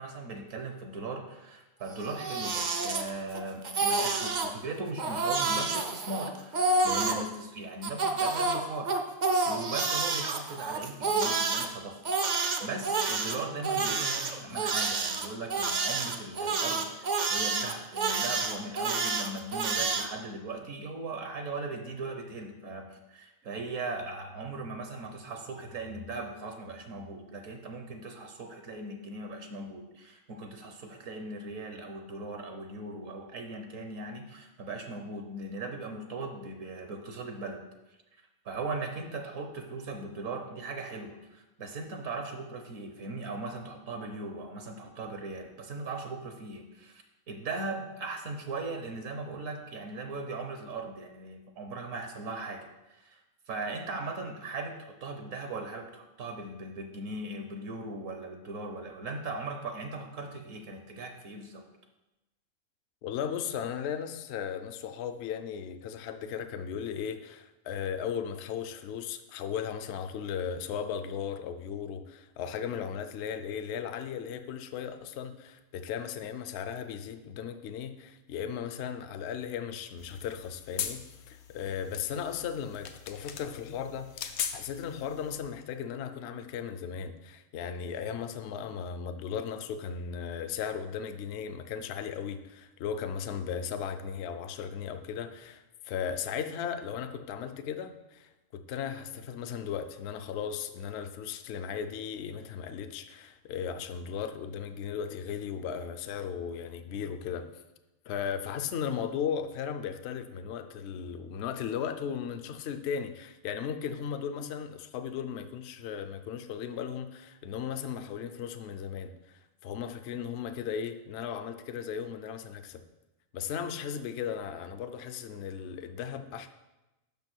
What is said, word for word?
مثلا بنتكلم في الدولار، فالدولار حلو آه وفكرته مش مجرد بس استثمار، يعني ده بتاع وبس هو بيحافظ على ايه؟ التضخم. بس الدولار دايما بيقول حاجه، بيقول لك عمله الارض هي الذهب، الذهب هو من اول لما الدنيا جت لحد دلوقتي هو حاجه ولا بتزيد ولا بتقل، فهي عمر ما مثلا ما تصحى الصبح تلاقي ان الذهب خلاص ما بقاش موجود، لكن انت ممكن تصحى الصبح تلاقي ان الجنيه ما بقاش موجود، ممكن تصحى الصبح تلاقي ان الريال او الدولار او اليورو او ايا كان يعني ما بقاش موجود، لان ده بيبقى مرتبط باقتصاد البلد. فهو انك انت تحط فلوسك بالدولار دي حاجه حلوه، بس انت ما تعرفش بكره في ايه، فاهمني؟ او مثلا تحطها باليورو او مثلا تحطها بالريال، بس انت ما تعرفش بكره في ايه. الذهب احسن شويه، لان زي ما بقول لك يعني زي ما بقول دي عمله الارض، يعني عمرها ما هيحصل لها حاجه. فانت عامه حابب تحطها بالذهب ولا حابب تحطها بالجنيه باليورو ولا بالدولار، ولا ولا انت عمرك يعني انت فكرت في ايه؟ كان اتجاهك في ايه بالظبط؟ والله بص، انا ليا ناس ناس صحابي، يعني كذا حد كده كان بيقول لي ايه، آه، اول ما تحوش فلوس حولها مثلا على طول، آه، سواء بقى دولار او يورو او حاجه من العملات اللي هي الايه اللي هي العاليه، اللي هي كل شويه اصلا بتلاقي مثلا يا اما سعرها بيزيد قدام الجنيه، يا اما مثلا على الاقل هي مش مش هترخص، فاهمني؟ آه، بس انا اصلا لما كنت بفكر في الحوار ده حسيت ان الحوار ده مثلا محتاج ان انا اكون عامل كده من زمان، يعني ايام مثلا ما ما ما الدولار نفسه كان آه، سعره قدام الجنيه ما كانش عالي قوي، اللي هو كان مثلا بسبعة جنيه او عشرة جنيه او كده. فساعتها لو انا كنت عملت كده كنت انا هستفاد مثلا دلوقتي، ان انا خلاص ان انا الفلوس اللي معايا دي قيمتها ما قلتش، آه، عشان الدولار قدام الجنيه دلوقتي غالي وبقى سعره يعني كبير وكده. ف- فحاسس ان الموضوع فعلا بيختلف من وقت ال... من وقت لوقت ومن شخص للتاني. يعني ممكن هم دول مثلا صحابي دول ما يكونش ما يكونوش واخدين بالهم ان هم مثلا محولين فلوسهم من زمان، فهم فاكرين ان هم كده ايه، ان انا لو عملت كده زيهم ان انا مثلا هكسب. بس انا مش حاسس بكده، انا انا برضو حاسس ان ال- الذهب احسن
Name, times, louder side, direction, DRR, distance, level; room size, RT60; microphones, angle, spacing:
voice 1, 0.0-8.9 9.4-37.6 38.4-53.2 53.5-61.7, right 3 dB, 65° right, 4 dB, 1.2 m, -39 dB
Crying sobbing, 1.9-3.4 3.6-4.5 5.0-7.2 7.8-11.7 12.1-20.1, right 3 dB, 50° right, 0.5 m, -29 dB
voice 2, 63.0-107.5 108.1-122.8 123.3-126.5, left 7 dB, 65° left, 9 dB, 0.7 m, -36 dB
sound 1, 80.0-85.4, left 9 dB, 85° left, 1.1 m, -40 dB
6.0 x 5.3 x 6.1 m, 1.0 s
omnidirectional pair, 1.5 m